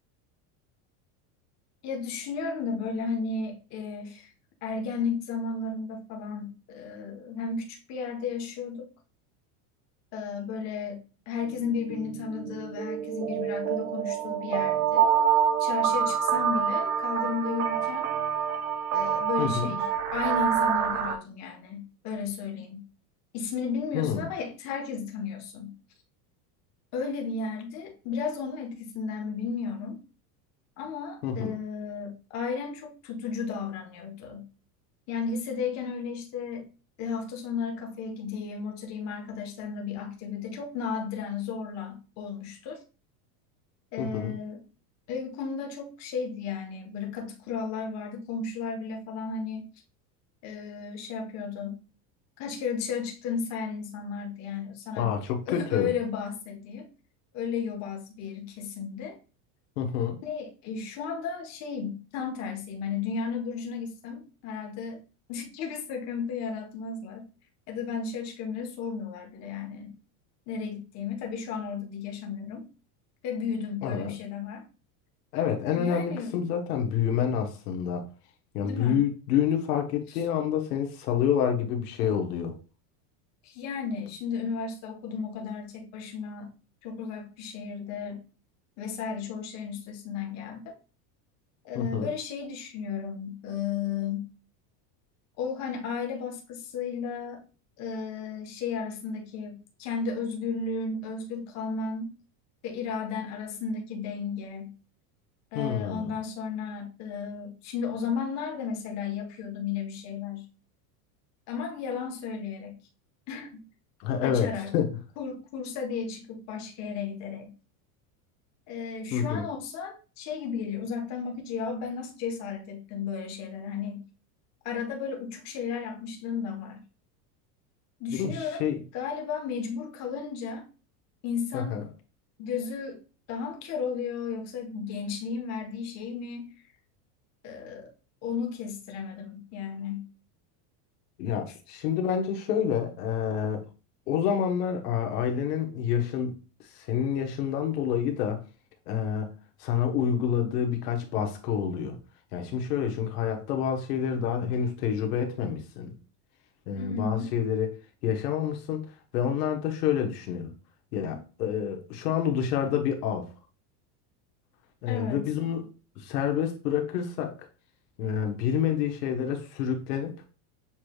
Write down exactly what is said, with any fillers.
Ya düşünüyorum da böyle hani e, ergenlik zamanlarında falan e, hem küçük bir yerde yaşıyorduk. E, Böyle herkesin birbirini tanıdığı ve herkesin birbiri hakkında konuştuğu bir yerde. Çarşıya çıksam bile kaldırımda yürürken e, Hı böyle hı. şey aynı insanları görüyordum yani. Öyle söyleyeyim. İsmini bilmiyorsun Hı. ama herkesi tanıyorsun. Öyle bir yerdi. Biraz onun etkisinden mi bilmiyorum. Hı Ama e, hı. ailem çok tutucu davranıyordu. Yani lisedeyken öyle işte e, hafta sonları kafeye gideyim, oturayım arkadaşlarımla bir aktivite çok nadiren zorla olmuştur. Hı hı. E, e, Bu konuda çok şeydi yani böyle katı kurallar vardı. Komşular bile falan hani e, şey yapıyordu. Kaç kere dışarı çıktığını sayan insanlardı yani sana Aa, çok ö- kötü. öyle bahsedeyim. Öyle yobaz bir kesimdi. Hı hı. Hani e, şu anda şey tam tersiyim. Hani dünyanın burcuna gitsem herhalde hiçbir sıkıntı yaratmazlar. Ya da ben dışarı çıkıyorum bile sormuyorlar bile yani nereye gittiğimi. Tabii şu an orada değil yaşamıyorum. Ve büyüdüm. Öyle bir Evet. şey de var. Evet, en önemli Yani kısım zaten büyümen aslında. Yani değil mi? büyüdüğünü fark ettiğin anda seni salıyorlar gibi bir şey oluyor. Yani şimdi üniversite okudum o kadar tek başıma çok uzak bir şehirde vesaire çoğu şeyin üstesinden geldim. Hı Ee, hı. Böyle şey düşünüyorum. O hani aile baskısıyla e, şey arasındaki kendi özgürlüğün, özgür kalman ve iraden arasındaki denge. E, Hı. Ondan sonra e, şimdi o zamanlar da mesela yapıyordum yine bir şeyler. Ama yalan söyleyerek, Evet. kaçarak, kur, kursa diye çıkıp başka yere giderek. E, Hı Şu an hı. olsa şey gibi geliyor uzaktan bakınca ya ben nasıl cesaret ettim böyle şeylere. Hani arada böyle uçuk şeyler yapmışlığım da var. Değil mi? Düşünüyorum Şey. galiba mecbur kalınca Hı insan hı. gözü daha mı kör oluyor yoksa gençliğin verdiği şey mi? Ee, Onu kestiremedim yani. Ya şimdi bence şöyle, e, o zamanlar a- ailenin yaşın senin yaşından dolayı da e, sana uyguladığı birkaç baskı oluyor. Yani şimdi şöyle, çünkü hayatta bazı şeyleri daha henüz tecrübe etmemişsin. Hı E, bazı hı. şeyleri yaşamamışsın ve onlar da şöyle düşünüyor. Ya e, şu anda dışarıda bir av. E, ve biz Evet. onu serbest bırakırsak e, bilmediği şeylere sürüklenip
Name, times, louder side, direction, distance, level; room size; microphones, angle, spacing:
voice 1, 1.8-4.3 4.6-8.9 10.1-15.1 15.6-18.1 18.9-22.9 23.3-25.8 26.9-30.0 30.8-34.5 35.1-36.7 37.0-42.8 43.9-44.6 45.1-49.7 50.4-51.8 52.4-55.1 55.5-56.9 57.3-59.2 60.2-65.0 65.3-67.2 67.7-69.9 70.5-72.7 73.2-74.7 75.7-76.3 78.6-79.0 80.1-80.2 83.4-86.5 86.8-88.2 88.8-90.8 91.6-94.3 95.4-97.4 97.8-102.1 102.6-104.8 105.5-110.5 111.5-112.8 113.3-113.6 114.2-114.7 115.2-117.5 118.7-124.0 124.6-126.8 128.0-128.7 128.9-130.7 131.2-131.8 132.4-133.0 133.3-136.5 137.4-137.9 138.2-140.1 156.7-157.3 164.9-165.3, left 5 dB, 35° left, 1.1 m, -34 dB
sound 1, 11.5-11.6 11.9-21.2, right 8 dB, 45° right, 0.7 m, -27 dB
voice 2, 19.4-19.7 23.9-24.3 31.2-31.5 44.0-44.4 55.0-55.9 59.8-60.2 73.8-74.1 75.3-78.1 78.5-82.5 91.7-92.1 105.5-106.1 114.0-114.9 119.1-119.4 128.1-128.8 131.5-131.8 141.2-143.6 144.1-146.4 146.7-148.4 148.9-149.3 149.6-152.0 152.3-155.9 156.7-157.7 158.0-158.8 159.1-160.5 160.9-163.3 164.8-165.7 166.0-167.4 168.0-170.1, left 8 dB, 90° left, 1.2 m, -28 dB
7.1 x 3.1 x 2.3 m
supercardioid pair, 165°, 46 cm